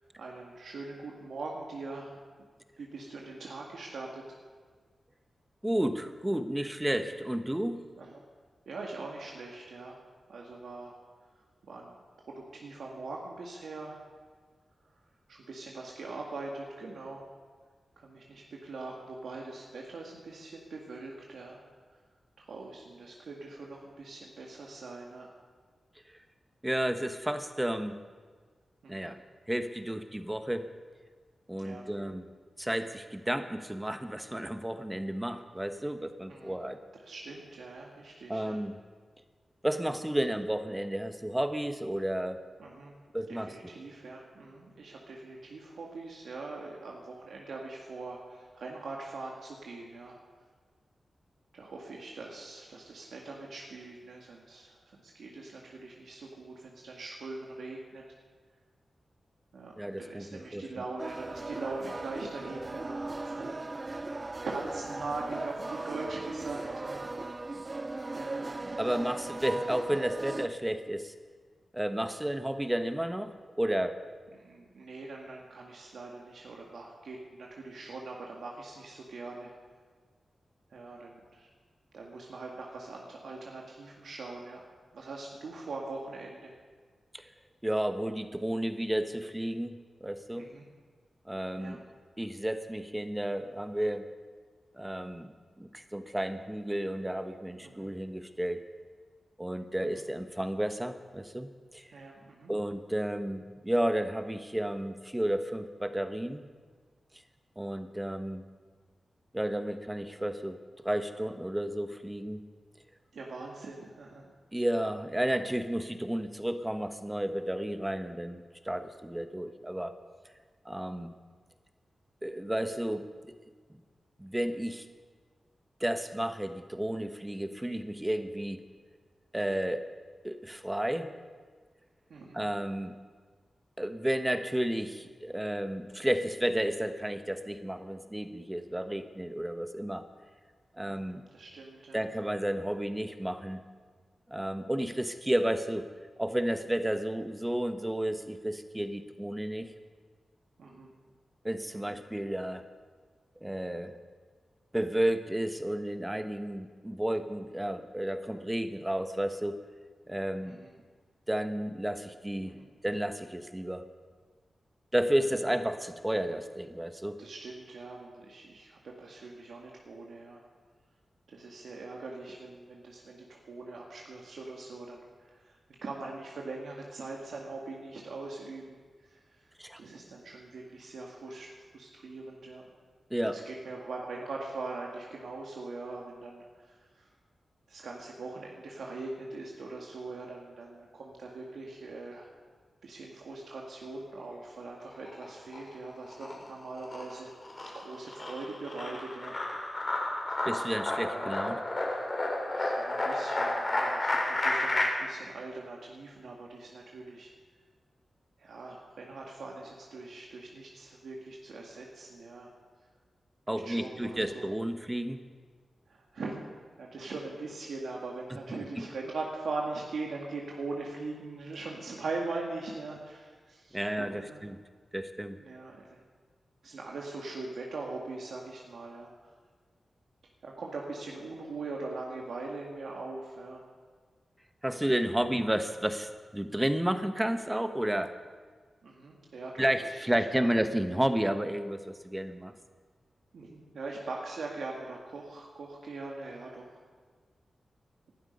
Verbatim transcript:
Einen schönen guten Morgen dir. Wie bist du in den Tag gestartet? Gut, gut, nicht schlecht. Und du? Ja, ich auch nicht schlecht, ja. Also war war 'n produktiver Morgen bisher. Schon 'n bisschen was gearbeitet, genau. Kann mich nicht beklagen, wobei das Wetter ist 'n bisschen bewölkt, ja, draußen. Das könnte schon noch 'n bisschen besser sein, ja. Ja, es ist fast, ähm, na Mhm. ja, Hälfte durch die Woche und, Ja. ähm, Zeit, sich Gedanken zu machen, was man am Wochenende macht, weißt du, was man Mhm. vorhat. Das stimmt, ja, ja, richtig, ja. Ähm, was machst du denn am Wochenende? Hast du Hobbys oder Mhm. was machst du? Definitiv, ja. Mhm. Ich habe definitiv Hobbys, ja. Äh, am Wochenende habe ich vor, Rennradfahren zu gehen, ja. Da hoffe ich, dass dass das Wetter mitspielt, ne, sonst sonst geht es natürlich nicht so gut, wenn's dann strömen regnet. Ja, Ja, da das kann ich ist mir nämlich die vorstellen. Laune dann ist die Laune gleich dahin, ja, auf den Katzenhaargen, auf gut Deutsch gesagt, ja. Aber machst du we auch wenn das Wetter schlecht ist, äh, machst du dein Hobby dann immer noch, oder? N ne, dann dann kann ich's leider nicht oder mach geht natürlich schon, aber dann mache ich's nicht so gerne. Ja, dann dann muss man halt nach was ant Alternativem schauen, ja. Was hast 'n du vor am Wochenende? Ja, wohl die Drohne wieder zu fliegen, weißt du? Mhm. Ja. Ähm, ich setze mich hin, da haben wir, ähm, so 'n kleinen Hügel und da habe ich mir 'n Mhm. Stuhl hingestellt und da ist der Empfang besser, weißt du? Ja, mhm. Und, ähm, ja, dann habe ich, ähm, vier oder fünf Batterien und, ähm, ja, damit kann ich fast so drei Stunden oder so fliegen. Ja, Wahnsinn. Aha. Ja, ja, natürlich muss die Drohne zurückkommen, machst 'ne neue Batterie rein und dann startest du wieder durch. Aber, ähm, äh, weißt du, äh, wenn ich das mache, die Drohne fliege, fühle ich mich irgendwie, äh, äh, frei. Mhm. Ähm, äh, wenn natürlich, ähm, schlechtes Wetter ist, dann kann ich das nicht machen, wenn's neblig ist oder regnet oder was immer. Mhm, Ähm, das stimmt, ja. dann kann man sein Hobby nicht machen. Ähm, und ich riskiere, weißt du, auch wenn das Wetter so so und so ist, ich riskiere die Drohne nicht. Mhm. Wenn's zum Beispiel, äh, äh, bewölkt ist und in einigen Wolken, ja, da kommt Regen raus, weißt du, ähm, Mhm. dann lasse ich die dann lasse ich es lieber. Dafür ist das einfach zu teuer, das Ding, weißt du? Das stimmt, ja. Ich ich habe ja persönlich auch 'ne Drohne, ja. Das ist sehr ärgerlich, wenn wenn das wenn die Drohne abstürzt oder so, dann dann kann man nämlich für längere Zeit sein Hobby nicht ausüben. Das ist dann schon wirklich sehr frust frustrierend, ja. Das Ja. geht mir beim Rennradfahren eigentlich genauso, ja. Wenn dann das ganze Wochenende verregnet ist oder so, ja, dann dann kommt da wirklich, äh, bisschen Frustration auf, weil einfach etwas fehlt, ja, was doch normalerweise große Freude bereitet, ja. Bist du denn schlecht gelaunt? Schon 'n bisschen, ja. Man sucht natürlich immer nach bisschen Alternativen, aber die ist natürlich ja, Rennradfahren ist jetzt durch durch nichts wirklich zu ersetzen, ja. Auch Nicht nicht schon durch nur das so Drohnenfliegen? Ja, das schon 'n bisschen, aber wenn natürlich Rennradfahren nicht geht, dann geht Drohne fliegen schon zweimal nicht, ja. Ja, ja, das Ja. stimmt, das stimmt. Ja, äh, sind alles so Schönwetter-Hobbys, sage ich mal, ja. Da kommt auch bisschen Unruhe oder Langeweile in mir auf, ja. Hast du denn 'n Hobby, was was du drinnen machen kannst auch, oder? Mhm. Ja, doch, Vielleicht ich ich vielleicht nennt man das nicht 'n Hobby, aber irgendwas, was du gerne machst? Mhm. Ja, ich backe sehr gern oder koche koche gerne, ja doch.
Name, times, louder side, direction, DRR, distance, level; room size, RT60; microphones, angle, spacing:
voice 1, 0.2-2.1 2.8-4.2 8.0-8.2 8.7-10.0 10.3-11.0 11.7-11.9 12.3-14.0 15.3-17.2 18.0-21.6 22.5-25.3 28.8-29.1 31.6-31.9 36.3-36.6 36.9-38.6 42.6-42.9 43.3-50.2 51.5-58.0 59.5-63.6 64.4-67.0 68.1-68.8 74.3-79.5 80.7-81.5 81.9-84.6 84.9-86.5 90.3-90.7 91.5-91.8 97.6-97.9 99.9-100.0 101.9-102.5 113.1-114.3 132.1-132.4 140.9-142.0 150.6-150.9 151.7-152.0 160.4-160.7 162.4-162.7 167.2-170.4 171.3-175.6 175.8-178.6 179.1-181.5 181.7-182.6 183.3-187.1 187.7-192.3 192.8-197.3 197.8-199.3 201.0-201.3 202.5-207.3 208.4-212.5 213.7-214.5 215.9-216.5 216.8-224.4 225.4-226.0 226.6-229.1 230.4-233.6 238.8-240.0 243.3-246.7, right 3 dB, 90° right, -1 dB, 1.9 m, -42 dB
voice 2, 5.6-7.8 26.1-26.2 26.6-28.0 28.9-29.2 29.5-30.7 31.5-32.3 32.6-36.8 38.3-38.7 39.6-42.4 43.1-43.5 59.8-60.8 68.8-71.1 71.7-73.3 73.6-74.0 87.1-87.3 87.6-90.5 91.2-91.8 92.2-94.1 94.8-95.3 95.6-98.6 99.4-101.9 102.5-106.4 107.6-108.4 109.3-112.4 114.5-120.0 120.6-121.1 122.2-123.1 124.2-124.9 125.8-128.6 129.3-129.9 130.2-131.1 132.3-133.0 133.8-140.0 140.7-141.2 141.9-143.6 144.3-145.9 146.2-149.7 151.4-152.6 153.4-153.9 154.7-159.6 160.1-160.6 161.3-162.6 162.8-163.8 164.9-167.2 179.6-179.8 183.1-183.4 200.4-201.6 213.5-215.3 218.5-218.7 223.7-224.6 224.9-225.4 234.6-238.2 239.6-242.5, right 1 dB, 10° right, 8 dB, 1.1 m, -32 dB
sound 1, 61.0-70.5, right 2 dB, 30° right, 0.7 m, -38 dB
sound 2, 194.9-195.7 196.1-204.9, left 1 dB, 40° left, 3.5 m, -31 dB
19.5 x 12.0 x 5.3 m, 1.5 s
wide cardioid pair, 80°, 0 cm